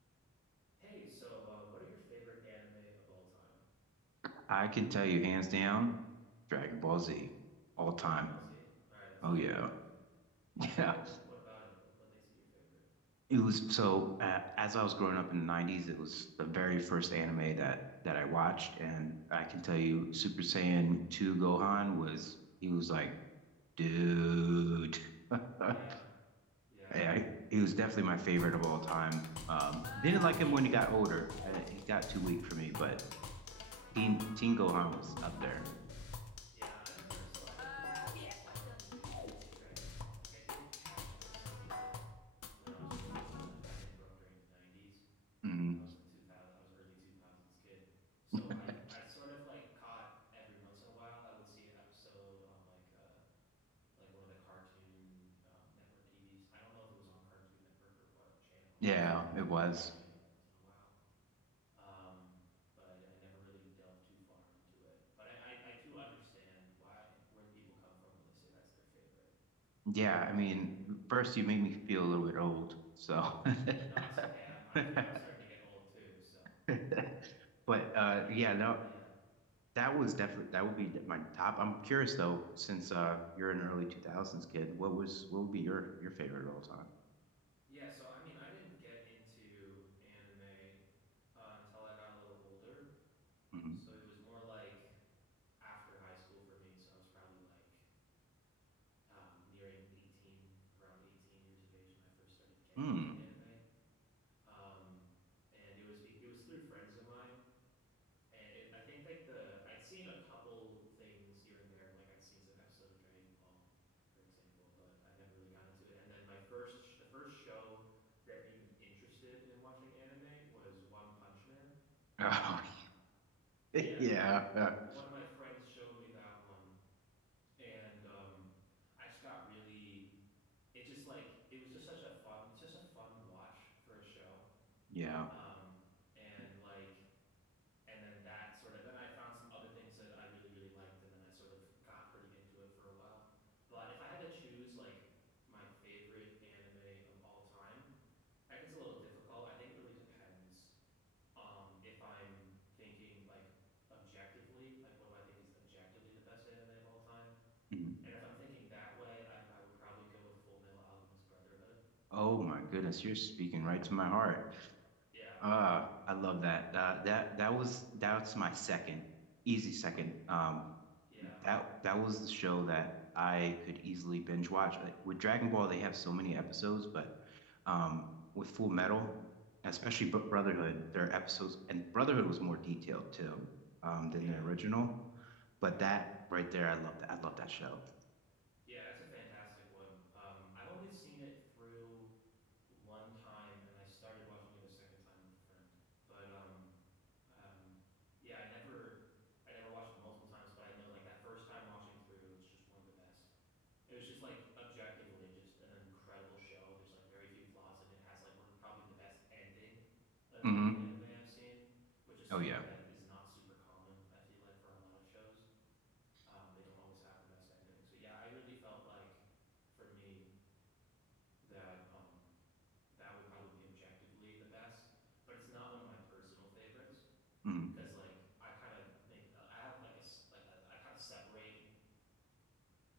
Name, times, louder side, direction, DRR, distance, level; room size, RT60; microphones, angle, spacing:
voice 1, 0.8-3.6 8.0-9.7 10.5-12.8 20.0-20.2 25.7-26.0 26.7-27.0 33.5-34.0 36.5-39.2 39.5-42.0 42.6-45.0 45.7-47.8 48.2-53.2 53.9-60.9 61.7-62.4 62.8-69.3 70.7-70.9 73.8-76.6 78.2-79.1 87.7-90.8 91.3-92.9 93.7-95.0 95.6-97.9 99.1-103.6 104.4-105.1 105.5-107.4 108.3-113.6 114.1-118.0 118.2-121.8 123.8-124.3 124.8-126.7 127.6-128.5 128.8-130.1 130.7-134.4 135.2-135.8 136.1-137.0 137.9-145.0 145.5-147.9 148.5-150.7 151.3-153.5 153.9-157.3 158.0-161.8 165.1-165.4 171.1-171.5 184.1-184.5 185.6-185.9 188.7-192.1 192.6-195.7 196.1-196.7 197.3-197.8 198.2-199.0 199.5-203.3 203.9-209.9 210.3-211.7 212.1-215.4 216.2-219.2 219.7-220.3 221.4-222.3 222.9-227.1 227.7-231.6, right 1 dB, 15° left, -11 dB, 1.7 m, -59 dB
voice 2, 4.5-6.0 6.5-7.3 7.8-8.3 9.2-9.7 10.6-11.0 13.3-17.8 18.0-22.3 22.6-23.1 23.8-25.7 26.9-27.2 27.5-33.0 33.9-35.6 45.4-45.8 58.8-59.9 69.9-72.7 73.0-73.9 74.2-74.3 74.7-74.8 76.7-77.3 77.7-78.8 79.8-86.9 93.5-93.8 102.8-103.1 122.2-122.9 123.7-124.7 134.9-135.3 157.7-157.9 162.1-164.7 165.4-169.0 169.5-170.6 171.4-172.9 173.1-177.4 177.7-178.0 178.3-179.1 179.6-183.5 183.8-184.9 185.2-185.3 185.6-186.0 186.3-187.8 210.4-210.7 212.3-212.6 227.4-227.7, right 5 dB, 85° right, 9 dB, 0.4 m, -36 dB
sound 1, 28.4-43.8, left 4 dB, 80° left, 0.5 m, -47 dB
7.8 x 4.3 x 3.1 m, 1.2 s
head